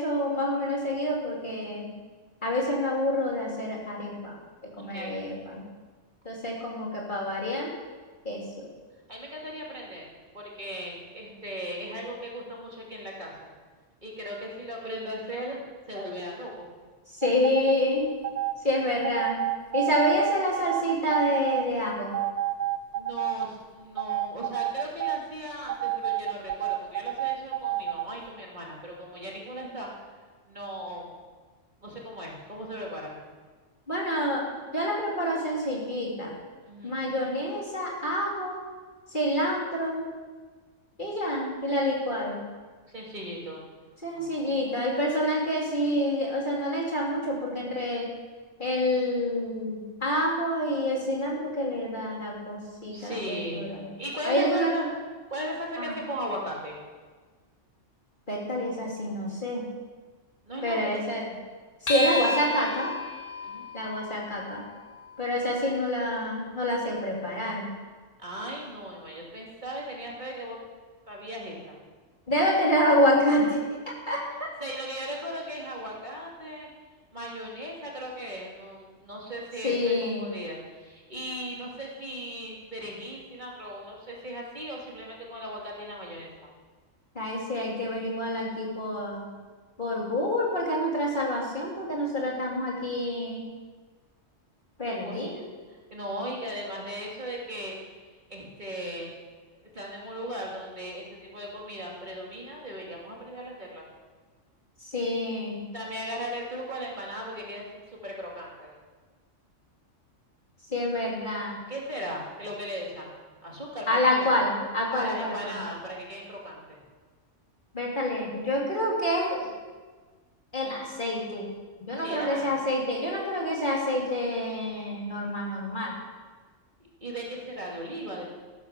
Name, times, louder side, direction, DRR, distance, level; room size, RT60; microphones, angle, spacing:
voice 1, 0.0-1.9 2.4-4.3 4.8-5.6 6.3-7.7 8.3-8.7 17.2-18.1 18.6-19.4 19.7-22.2 33.9-34.4 34.7-36.3 36.8-38.6 39.1-40.1 41.0-42.4 44.0-48.1 48.6-53.9 54.2-54.7 55.8-55.9 58.3-59.7 60.6-61.2 61.8-62.9 63.7-64.6 65.2-67.7 72.3-73.6 74.1-74.2 79.6-80.2 87.2-89.3 89.8-93.5 94.8-95.5 104.8-105.6 110.7-111.6 113.9-115.6 117.7-119.5 120.5-121.4 121.8-125.9, left 1 dB, 40° left, -4 dB, 3.5 m, -27 dB
voice 2, 9.1-10.1 10.3-13.5 14.0-15.6 15.9-16.6 22.9-29.9 30.5-31.1 31.8-33.2 36.7-37.1 42.9-43.6 44.1-45.0 52.9-53.7 54.0-54.9 55.3-56.8 60.4-61.1 63.4-63.7 68.2-70.6 71.1-71.7 74.6-76.7 77.1-86.3 94.9-95.2 95.7-97.8 98.3-99.1 99.7-103.8 105.7-108.7 111.7-113.1 113.4-114.3 114.9-116.8 122.0-122.5 126.8-128.2, equal, 35° right, -3 dB, 2.9 m, -37 dB
sound 1, 17.2-17.8 18.2-18.6 19.0-21.7 22.1-23.5 24.0-25.2 25.7-28.1, right 13 dB, 70° right, 0.9 m, -29 dB
sound 2, 61.9-66.6, left 2 dB, 75° left, 2.7 m, -34 dB
14.0 x 12.0 x 6.9 m, 1.4 s
omnidirectional pair, 1.3 m